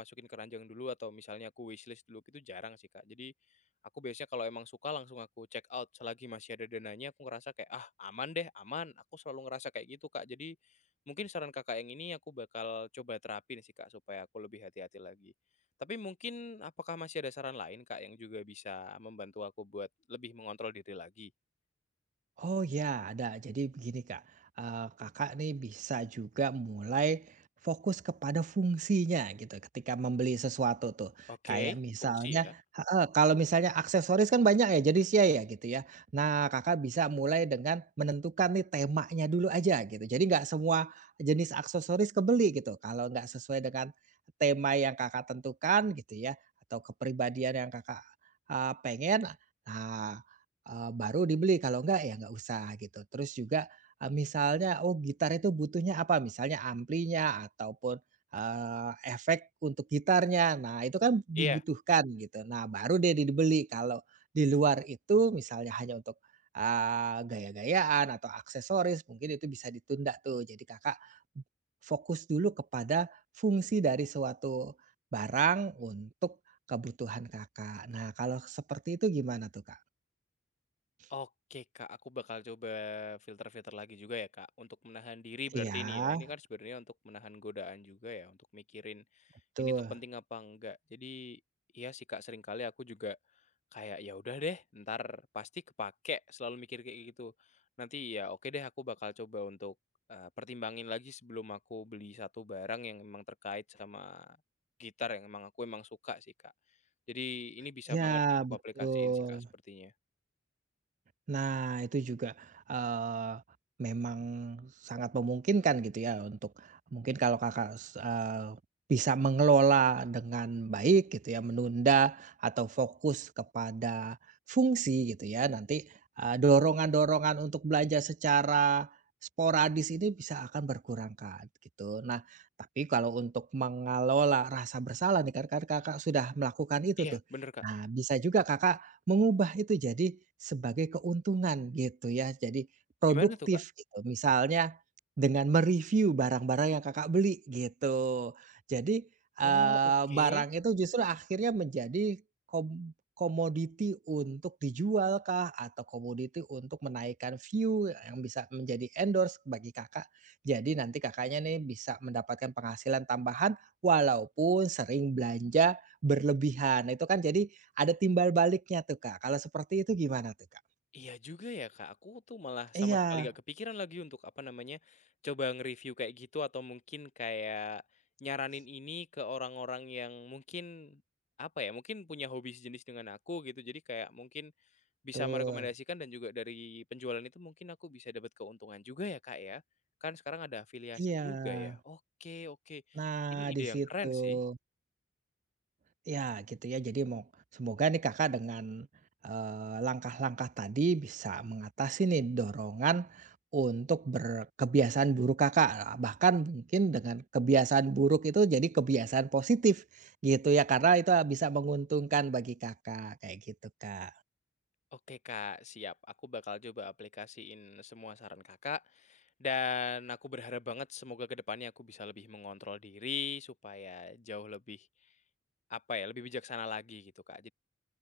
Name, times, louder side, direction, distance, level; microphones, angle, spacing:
voice 1, 0.0-3.3 3.9-10.6 11.1-15.3 15.8-21.3 31.3-32.5 61.4-61.6 81.1-89.0 89.6-91.4 91.7-93.2 93.7-97.3 97.8-99.7 100.1-104.4 104.8-106.5 107.1-108.2 108.5-109.4 109.7-109.9 137.0-137.6 143.1-143.6 149.4-150.4 170.9-177.8 178.2-181.0 181.4-184.5 185.0-189.6 190.0-194.4 214.9-216.0 216.2-224.9 225.7-227.5, left 4 dB, 35° left, 0.7 m, -41 dB
voice 2, 22.4-24.2 24.6-27.3 27.6-29.6 29.9-43.9 44.4-46.4 46.7-48.0 48.5-49.4 49.7-50.2 50.7-58.0 58.3-61.6 61.9-64.0 64.3-66.1 66.5-71.2 71.9-74.7 75.1-76.4 76.7-79.8 85.5-86.2 89.6-89.9 107.9-109.5 111.3-113.4 113.8-118.6 118.9-124.2 124.5-125.9 126.2-128.9 129.4-131.5 131.8-132.4 132.8-137.1 137.6-142.7 143.0-143.6 143.9-144.8 145.2-149.1 149.4-152.2 152.5-160.1 160.4-167.5 167.8-170.3 172.7-173.3 185.1-185.6 191.0-191.7 193.0-194.6 196.1-197.2 197.5-198.9 199.2-209.8 210.2-213.4 213.8-214.1, right 5 dB, 40° right, 0.4 m, -30 dB
head